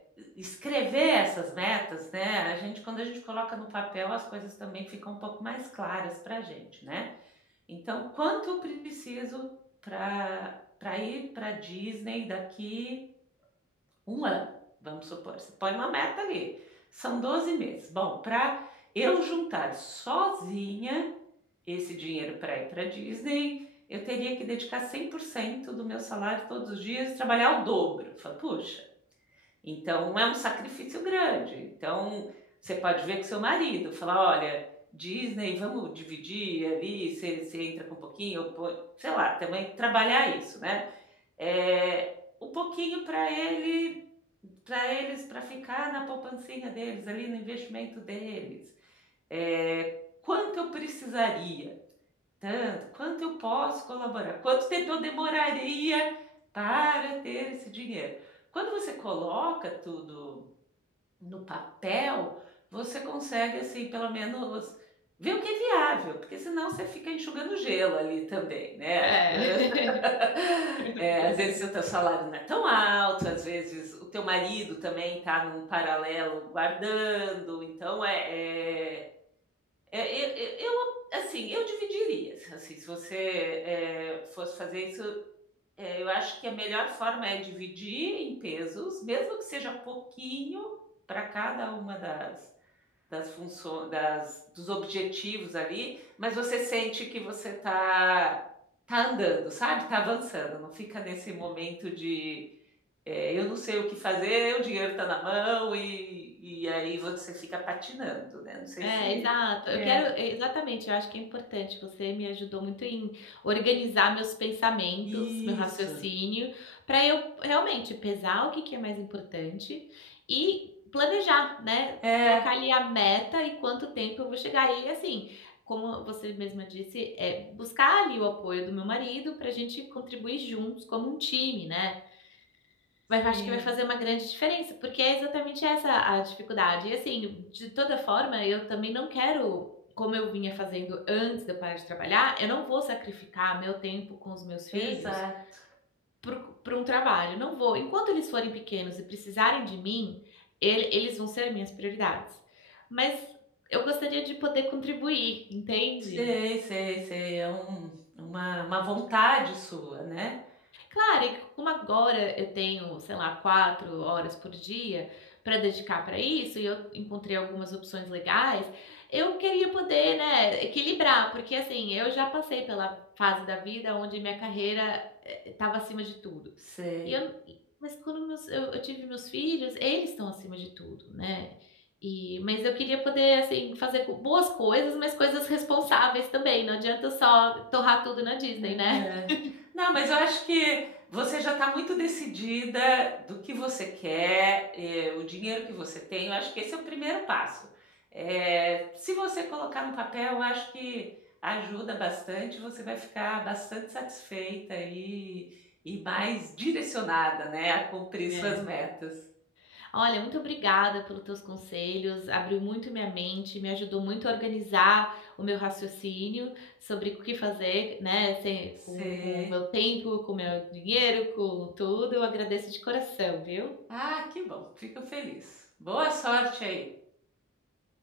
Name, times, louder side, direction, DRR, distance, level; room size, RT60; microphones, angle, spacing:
voice 1, 0.2-7.0 7.7-9.5 9.9-10.5 10.8-13.0 14.1-14.5 14.8-16.4 16.9-18.7 18.9-21.0 21.7-23.5 23.9-28.8 29.6-32.2 32.6-34.6 34.9-37.7 38.2-38.7 39.0-41.0 41.4-42.0 42.4-43.9 44.7-48.6 49.3-49.8 50.2-51.7 52.4-56.0 56.5-58.1 58.5-60.4 61.2-62.3 62.7-64.6 65.2-69.6 70.3-79.0 79.9-80.9 81.1-85.1 85.8-90.7 91.1-92.3 93.1-94.2 94.5-98.3 98.9-102.4 103.1-109.3 109.6-110.0 115.0-116.0 122.0-122.4 133.3-133.6 144.7-145.6 156.2-160.3 176.6-177.1 188.6-189.3 189.7-197.6 198.1-201.0 201.4-205.4 205.8-209.1 219.0-219.5 223.9-226.8, right 1 dB, 5° right, -2 dB, 1.3 m, -31 dB
voice 2, 69.0-69.9 70.8-70.9 71.2-71.3 101.4-101.6 108.8-120.6 120.9-122.0 122.2-131.9 133.1-139.6 140.0-145.2 146.2-146.4 146.6-152.2 152.6-153.2 153.7-156.3 160.9-175.0 175.3-176.4 177.0-177.3 177.8-181.5 182.0-189.4 208.3-208.6 209.7-223.7, left 4 dB, 60° left, 5 dB, 0.7 m, -29 dB
8.0 x 4.0 x 3.6 m, 0.66 s
head